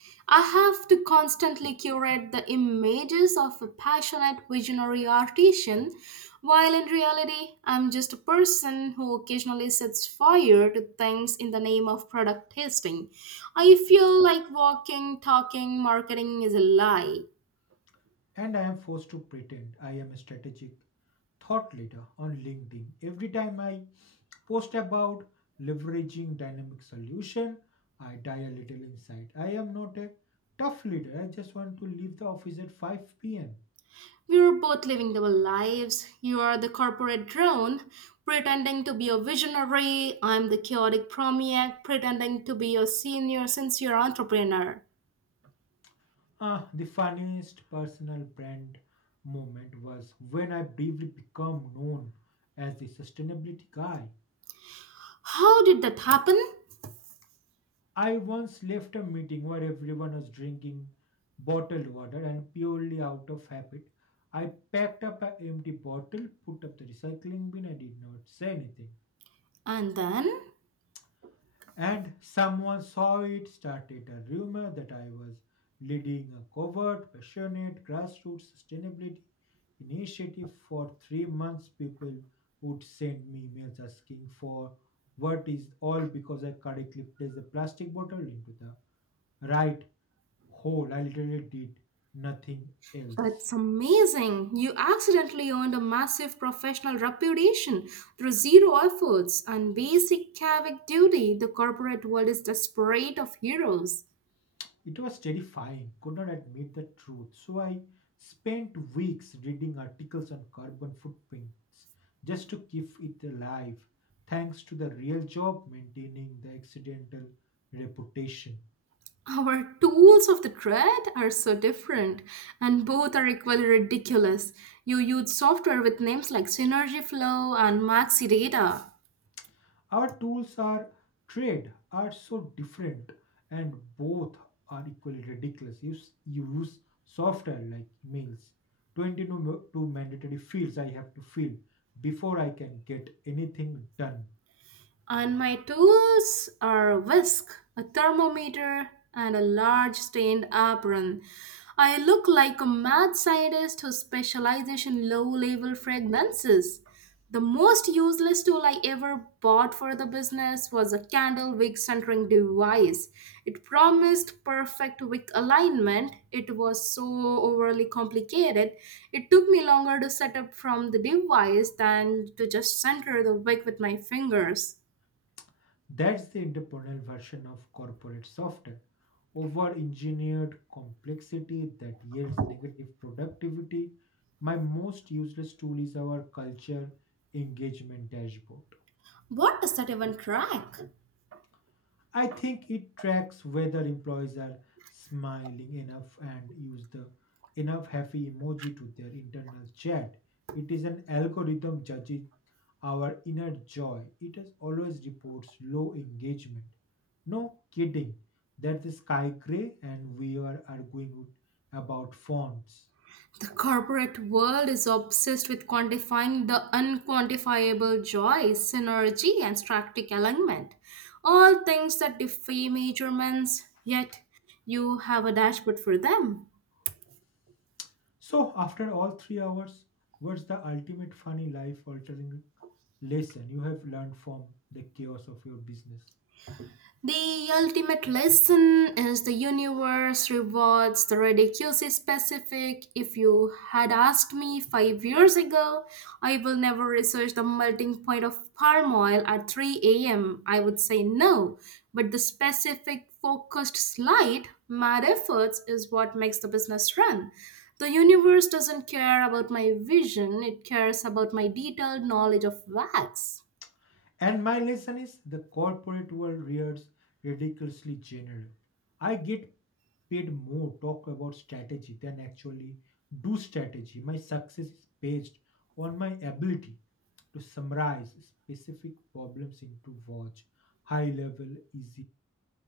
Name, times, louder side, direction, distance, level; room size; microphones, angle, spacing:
voice 1, 0.3-17.2 34.0-44.8 54.6-56.6 69.7-70.4 93.2-104.0 119.3-128.9 145.1-156.8 157.3-174.7 182.3-182.5 189.3-190.9 213.4-224.1 224.7-226.4 236.5-236.7 237.0-257.5 257.8-263.2, right 7 dB, 80° right, 0.4 m, -24 dB
voice 2, 18.4-20.7 21.4-24.1 24.5-25.3 25.6-27.6 28.0-30.1 30.6-33.6 46.4-48.8 49.2-52.1 52.6-54.1 58.0-60.9 61.4-63.8 64.3-68.9 71.8-75.3 75.8-78.5 78.7-79.2 79.8-82.2 82.6-84.7 85.2-88.7 89.4-89.8 90.5-91.7 92.1-93.2 104.8-107.9 108.2-111.5 112.2-113.8 114.3-117.3 117.7-118.6 129.9-130.9 131.3-133.0 133.5-136.8 137.1-138.4 139.0-141.6 142.0-144.3 155.8-155.9 175.9-178.8 179.3-182.7 183.0-183.9 184.4-186.9 187.3-188.6 192.1-194.6 195.0-197.1 197.6-200.1 200.5-202.3 202.8-206.7 207.3-208.1 208.6-211.3 211.7-212.8 228.2-229.8 230.2-232.4 233.0-236.0 264.2-266.8 267.2-268.5 269.0-269.5 270.1-272.8 273.1-274.7 275.0-275.3 275.8-276.7 277.3-278.1 278.5-280.3 280.9-282.0, left 2 dB, 80° left, 0.8 m, -34 dB
4.2 x 3.5 x 3.4 m
head